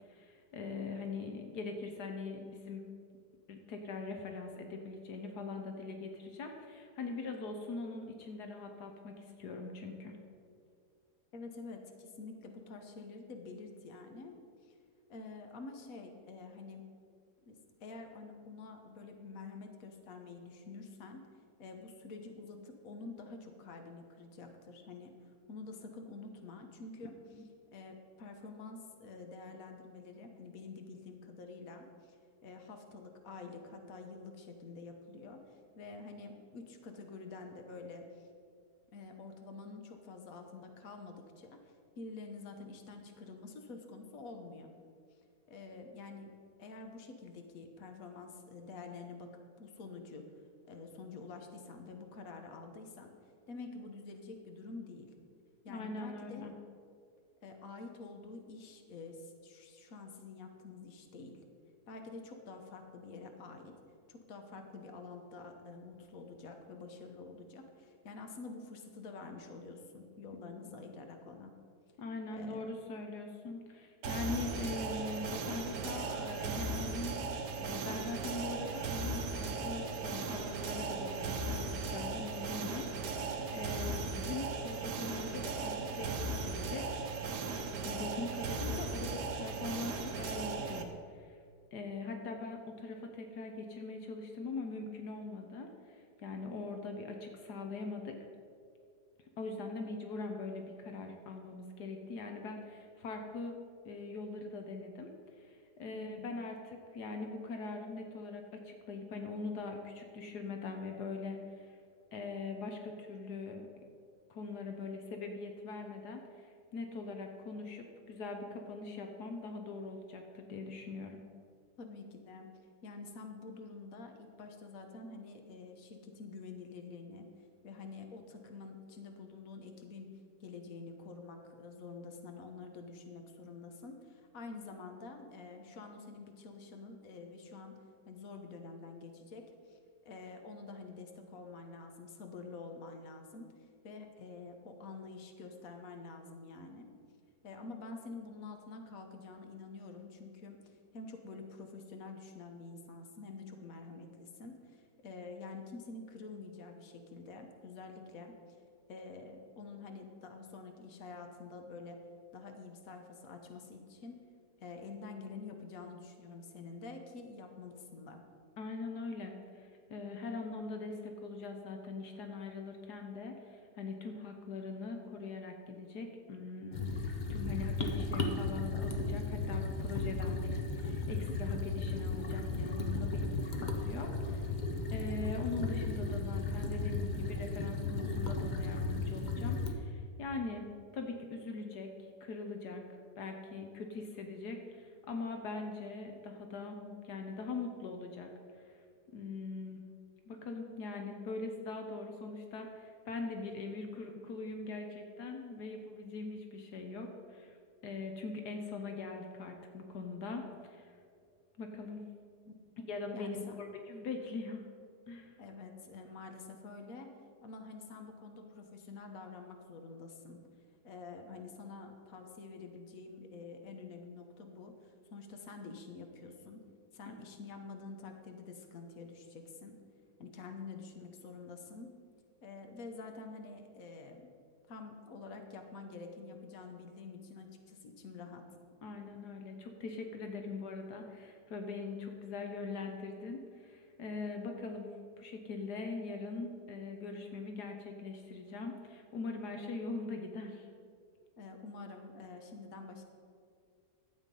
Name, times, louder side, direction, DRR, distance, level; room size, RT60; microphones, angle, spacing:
voice 1, 0.1-2.8 3.5-10.2 27.3-27.4 55.7-56.5 72.0-77.1 77.6-86.9 87.8-91.4 91.7-98.2 99.4-103.6 103.8-105.1 105.4-111.8 112.1-113.7 114.3-121.2 168.6-184.5 184.9-190.7 190.9-191.9 192.2-192.8 193.2-198.3 198.6-198.7 199.1-199.8 200.3-207.6 207.8-211.0 211.6-212.0 212.9-214.6 215.1-215.3 227.1-227.2 238.8-250.7, left 3 dB, 80° left, 4 dB, 1.5 m, -42 dB
voice 2, 11.3-14.3 14.6-14.7 15.1-16.8 17.4-21.2 21.6-27.1 27.7-32.2 32.4-38.3 38.9-44.7 45.5-46.3 46.6-49.3 49.6-50.2 50.7-53.1 53.5-55.1 55.6-56.6 57.4-61.4 61.9-63.7 64.1-71.5 72.3-72.6 106.1-106.3 121.8-122.5 122.8-127.3 127.6-130.1 130.4-137.8 138.1-146.9 147.4-150.6 150.9-158.3 158.9-162.0 162.3-164.2 164.6-168.2 212.4-212.6 213.1-213.6 215.4-217.1 217.4-220.4 220.8-226.6 226.9-229.8 230.2-231.9 232.4-234.3 234.7-238.5 251.4-253.0, left 4 dB, 60° left, 4 dB, 1.4 m, -48 dB
sound 1, 74.0-90.8, right 3 dB, 85° right, 1.5 m, -37 dB
sound 2, 176.7-189.7, left 3 dB, 35° left, 0.9 m, -35 dB
12.5 x 8.0 x 5.3 m, 2.2 s
omnidirectional pair, 1.7 m